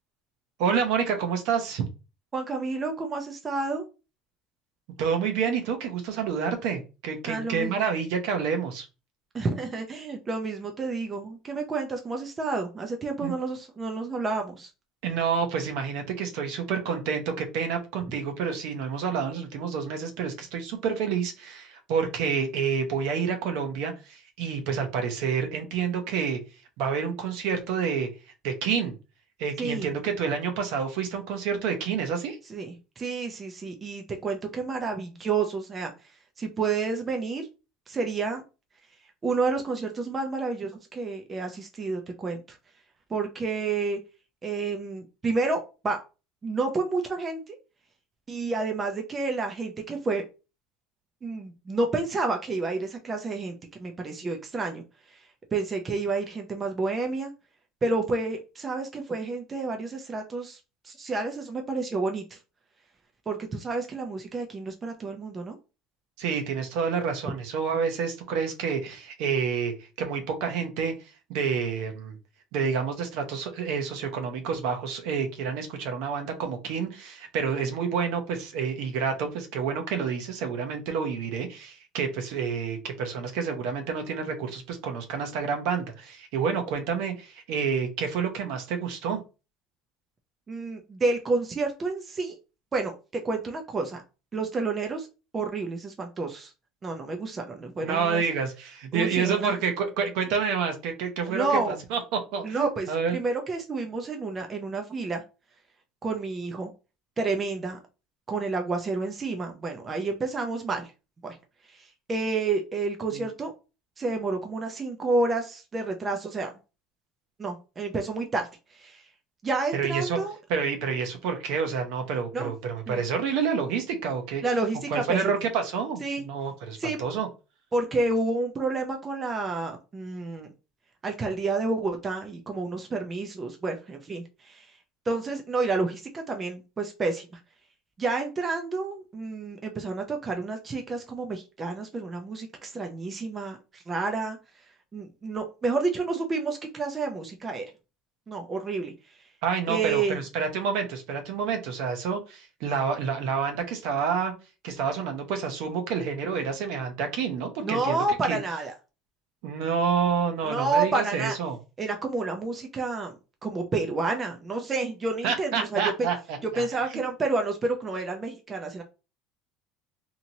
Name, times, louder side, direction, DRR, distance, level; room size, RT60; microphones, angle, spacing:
voice 1, 0.6-1.8 5.0-8.9 13.2-13.3 15.0-26.4 26.8-28.1 28.4-28.9 29.4-32.4 66.2-70.9 71.3-72.2 72.5-89.2 97.8-103.2 113.1-113.3 119.7-120.2 120.5-124.4 124.9-127.3 149.4-154.3 154.6-158.4 159.4-161.6 165.2-166.7, right 6 dB, 65° right, 5 dB, 0.7 m, -28 dB
voice 2, 2.3-3.8 7.3-7.8 9.3-14.7 29.6-29.9 32.5-35.9 36.4-37.5 37.9-38.4 39.2-42.6 43.1-44.0 44.4-46.0 46.4-47.4 48.3-50.2 51.2-54.8 55.5-57.3 57.8-60.6 60.8-62.4 63.3-65.6 90.5-92.3 92.7-92.9 93.2-94.0 94.3-95.1 95.3-96.5 96.8-98.2 98.9-99.5 101.3-101.8 102.4-105.2 106.0-106.7 107.2-107.8 108.3-110.9 111.2-111.4 111.7-113.5 114.0-116.5 117.4-118.5 118.7-119.0 119.4-120.4 122.3-122.5 122.9-123.0 124.4-125.3 126.0-126.2 126.8-127.0 127.7-130.5 131.0-134.7 135.1-137.4 138.0-144.4 144.9-147.6 148.3-148.9 149.7-150.2 157.6-158.7 160.4-161.4 161.8-166.1 166.6-168.8, right 3 dB, 20° right, 3 dB, 0.4 m, -29 dB
2.8 x 2.8 x 2.6 m, 0.30 s
cardioid pair, 165°, 0 cm